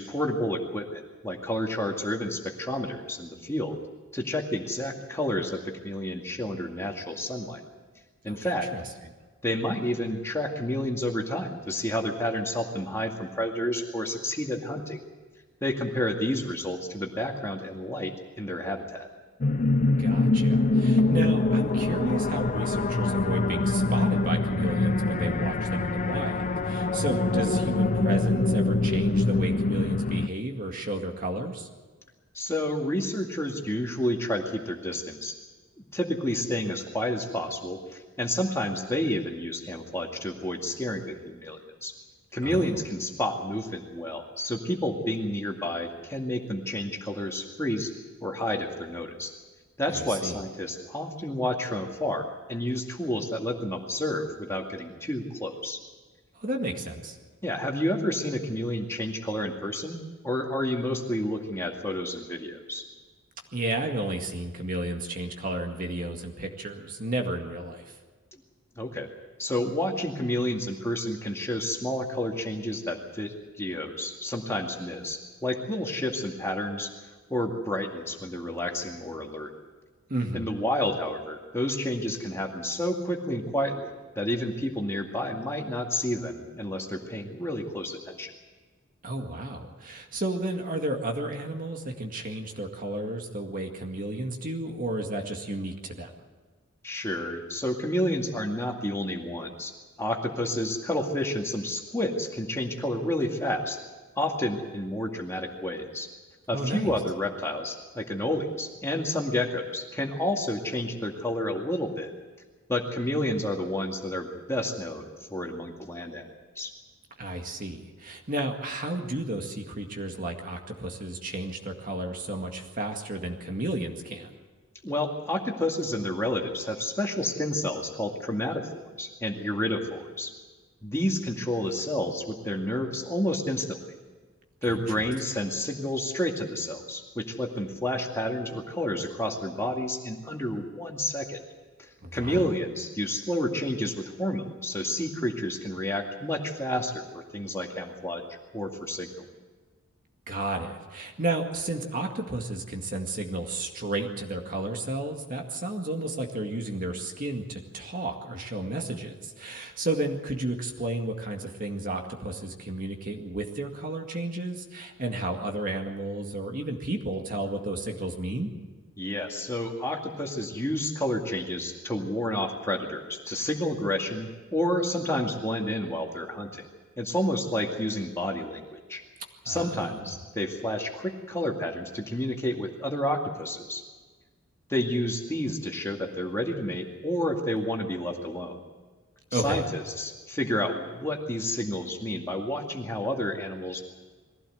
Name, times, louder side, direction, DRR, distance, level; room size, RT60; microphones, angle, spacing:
voice 1, 0.0-3.8 4.1-7.6 8.2-8.7 9.4-15.0 15.6-18.1 18.4-19.1 32.3-35.3 35.9-41.9 42.3-47.9 48.2-49.3 49.8-55.8 57.4-60.0 60.2-62.8 68.8-69.1 69.4-76.9 77.3-79.5 80.3-88.3 96.8-99.7 100.0-103.8 104.2-106.1 106.5-112.1 112.7-116.2 116.6-116.7 124.8-128.6 129.0-130.3 130.8-133.8 134.6-141.4 141.8-148.2 148.5-149.3 169.0-176.6 177.0-179.0 179.5-183.8 184.7-188.6 189.3-193.8, left 1 dB, 15° left, 2 dB, 2.2 m, -30 dB
voice 2, 8.3-8.8 20.0-31.7 42.4-42.8 49.9-50.4 56.4-57.2 63.5-68.0 80.1-80.5 89.0-96.1 106.5-106.9 117.2-124.3 134.7-135.1 142.0-142.5 150.3-168.5 179.4-180.2 189.3-189.7, right 1 dB, 45° right, 3 dB, 2.0 m, -32 dB
sound 1, 19.4-30.3, left 2 dB, 35° left, 0.6 m, -24 dB
22.0 x 16.0 x 7.9 m, 1.4 s
head